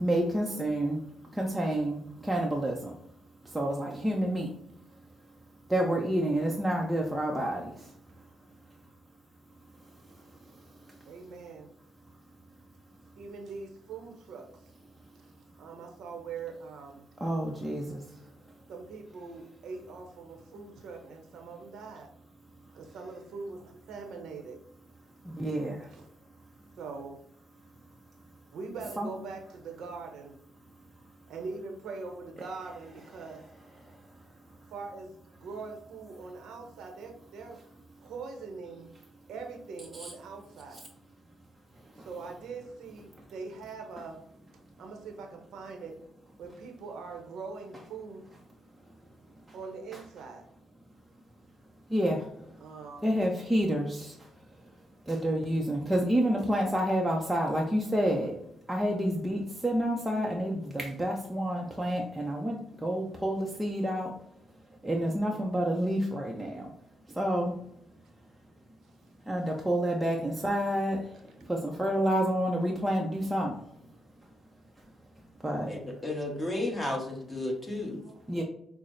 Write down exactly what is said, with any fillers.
may consume contain cannibalism. So it's like human meat that we're eating, and it's not good for our bodies. Amen. Even these food trucks, um, I saw where um, oh Jesus, some people ate off of a food truck and some of them died because some of the food was contaminated. Yeah. So we better some... go back to the garden and even pray over the garden, because as far as growing food on the outside, they're, they're poisoning everything on the outside. So I did see they have a, I'm going to see if I can find it, where people are growing food on the inside. Yeah, um, they have heaters that they're using. Because even the plants I have outside, like you said, I had these beets sitting outside, and they the best one plant, and I went to go pull the seed out, and there's nothing but a leaf right now. So I had to pull that back inside, put some fertilizer on to replant, do something. But and a greenhouse is good too. Yeah.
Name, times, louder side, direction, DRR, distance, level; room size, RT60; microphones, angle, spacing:
voice 1, 0.0-1.0 1.3-2.9 3.5-4.5 5.7-7.9 17.2-18.0 25.2-25.9 29.0-29.1 40.0-40.1 42.0-42.1 51.9-52.3 53.0-54.2 55.1-58.3 58.7-64.1 64.8-66.7 67.1-67.5 69.3-71.0 71.5-73.6 75.4-75.7 78.3-78.4, right 1 dB, 10° right, -1 dB, 0.5 m, -29 dB
voice 2, 11.1-11.7 13.2-14.5 15.6-17.0 18.7-22.1 22.7-24.6 25.9-26.1 26.8-27.2 28.5-30.4 31.3-33.4 34.7-37.6 38.0-38.9 39.3-40.8 42.0-44.2 44.8-46.0 46.4-48.2 49.5-50.4 52.6-53.0 78.0-78.1, right 4 dB, 75° right, 4 dB, 0.7 m, -42 dB
voice 3, 75.7-78.0, left 1 dB, 15° left, 0 dB, 1.1 m, -33 dB
5.8 x 2.0 x 2.6 m, 0.74 s
cardioid pair, 90°, 0 cm